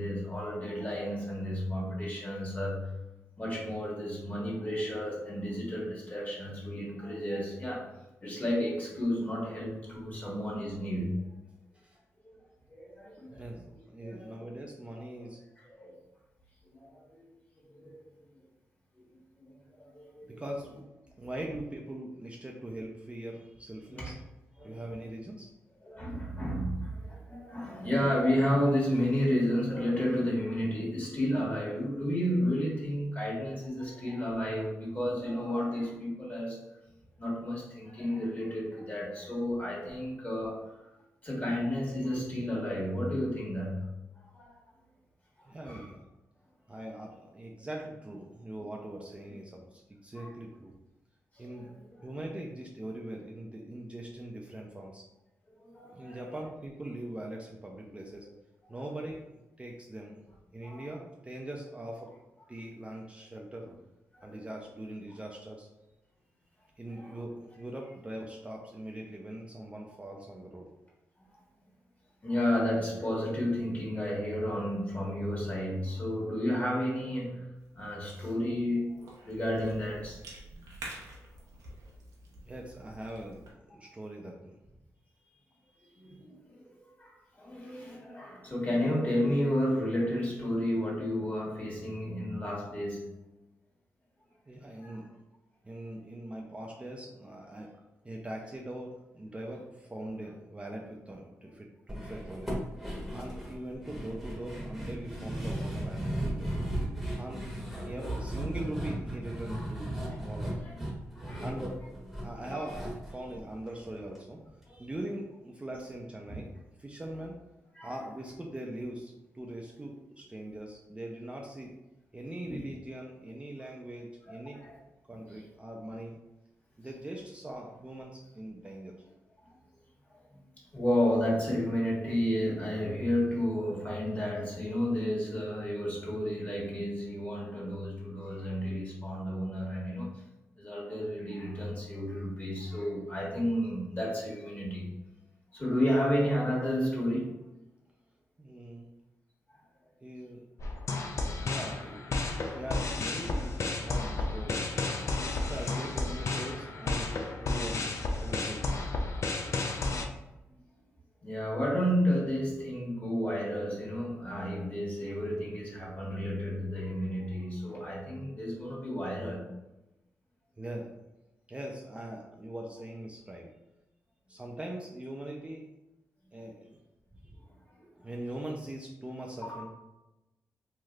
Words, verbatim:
There's all deadlines and these competitions are much more. This money pressures and digital distractions will increases. Yeah, it's like excuse not help to someone is need. Yes, eh, nowadays money is because why do people listed to help fear selfness? You have any reasons? Yeah, we have these many reasons related to the humanity is still alive. Do, do we really think kindness is still alive? Because you know what, these people are not much thinking related to that. So I think uh, the kindness is still alive. What do you think that? Yeah, yeah. I uh, exactly true. You what you are saying is abs- exactly true. In humanity exists everywhere in the, in just in different forms. In Japan, people leave wallets in public places. Nobody takes them. In India, strangers offer tea, lunch, shelter, and disaster during disasters. In Eu- Europe, driver stops immediately when someone falls on the road. Yeah, that's positive thinking I hear on from your side. So do you have any uh, story regarding that? Yes, I have a story that So can you tell me your related story, what you are facing in last days? yeah, in in in my past days, uh, I, a taxi do- driver found a wallet with twenty-five thousand, and he went to door to door until he found the owner, and and every single rupee he returned to owner. And uh, I have found another story also. During floods in Chennai, fishermen uh, risked their lives to rescue strangers. They did not see any religion, any language, any country or money. They just saw humans in danger. Wow, that's a humanity. I here to find that. So, you know, there's uh, your story like is he want to doors to doors until he's found the owner, and you know, his already returns every rupees. So I think that's a humanity. So do you have any another story? Mm, he- yeah, yeah. Maybe I have one story. It's a very many days and everyone will help. Yeah, why don't uh, this thing go viral? You know, uh, if this everything is happen related to the humanity, so I think this gonna be viral. Yeah, yes, uh, you are saying is right. Sometimes humanity, uh, when humans sees too much suffering,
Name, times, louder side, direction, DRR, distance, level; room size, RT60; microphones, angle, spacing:
voice 1, 0.0-2.9 3.4-7.9 8.2-11.1 12.2-12.3 12.7-13.4 14.0-14.4 15.2-15.3 15.6-15.9 16.8-17.3 17.7-18.0 19.8-20.4 23.9-24.2 24.6-24.8 25.8-36.6 37.2-40.7 41.2-43.9 44.3-44.5 45.7-45.9 50.2-50.3 51.4-51.7 55.6-56.3 57.9-58.0 60.6-60.8 64.3-64.4 66.9-67.1 72.2-77.5 77.7-80.2 86.0-93.1 94.8-94.9 106.4-106.7 109.5-109.6 110.0-110.2 110.6-110.8 111.2-111.5 112.5-112.7 116.3-116.4 117.7-117.9 122.5-122.6 130.1-130.2 130.7-140.1 140.6-144.9 145.5-147.4 151.2-151.3 152.5-152.6 161.2-169.5 179.4-179.7, equal, 30° left, -5 dB, 1.5 m, -32 dB
voice 2, 13.3-15.4 20.4-20.8 21.2-24.2 24.6-25.5 45.5-46.0 46.7-50.7 51.4-51.7 52.0-55.0 55.9-58.3 58.7-59.3 59.6-60.2 60.5-62.1 62.5-63.7 64.2-65.7 66.8-70.7 82.4-83.4 83.7-84.6 85.3-86.2 87.3-87.5 94.5-95.1 95.6-97.7 98.0-102.6 103.1-106.7 107.2-107.5 107.8-110.5 111.4-111.8 112.2-114.4 114.7-116.5 116.8-117.3 117.8-121.8 122.1-124.6 125.1-126.2 126.8-128.9 148.4-148.9 150.0-150.5 151.4-154.7 155.2-158.9 170.6-170.9 171.5-173.5 174.3-175.7 176.3-176.8 177.2-177.4 178.0-179.7, right 1 dB, 20° right, -1 dB, 0.5 m, -42 dB
Cough / Chewing mastication, 77.6-83.5, right 2 dB, 90° right, 0.7 m, -49 dB
sound 1, 101.9-114.2 114.4-114.5 114.9-115.0, right 1 dB, ahead, 1.0 m, -36 dB
sound 2, 150.6-160.1, left 3 dB, 55° left, 0.4 m, -32 dB
3.2 x 2.7 x 2.4 m, 0.98 s
cardioid pair, 55°, 6 cm